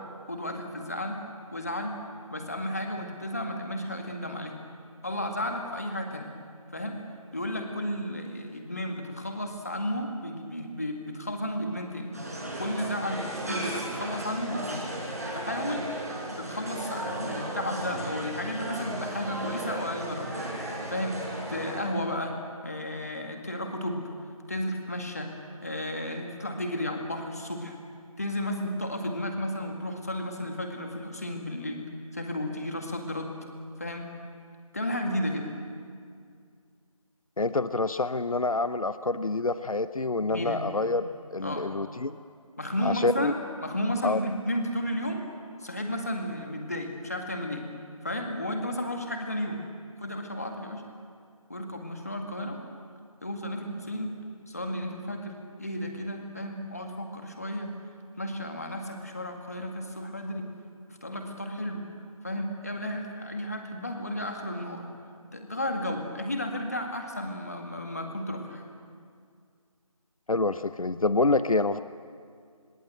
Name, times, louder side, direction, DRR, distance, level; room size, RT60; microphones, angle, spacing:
voice 1, 0.3-1.2 1.5-1.9 2.3-4.6 5.0-6.3 6.7-7.0 7.3-12.1 12.6-14.9 15.3-15.9 16.4-20.5 20.9-21.2 21.5-22.4 22.6-24.1 24.5-25.3 25.6-27.7 28.2-31.8 32.1-33.4 33.8-34.1 34.7-35.5 40.2-40.6 41.4-41.7 42.6-43.4 43.6-45.2 45.6-47.7 48.0-49.6 50.0-50.8 51.5-52.6 53.2-54.2 54.5-55.3 55.6-57.7 58.2-60.5 60.9-61.8 62.2-64.9 65.3-68.6, left 1 dB, 25° left, 3 dB, 2.0 m, -33 dB
sound 1, 12.1-21.8, right 1 dB, 25° right, 4.5 m, -35 dB
voice 2, 37.4-42.2 42.8-43.3 44.0-44.2 70.3-71.8, left 3 dB, 70° left, 12 dB, 0.8 m, -27 dB
29.5 x 22.0 x 7.7 m, 2.2 s
figure-of-eight pair, 180°, 19 cm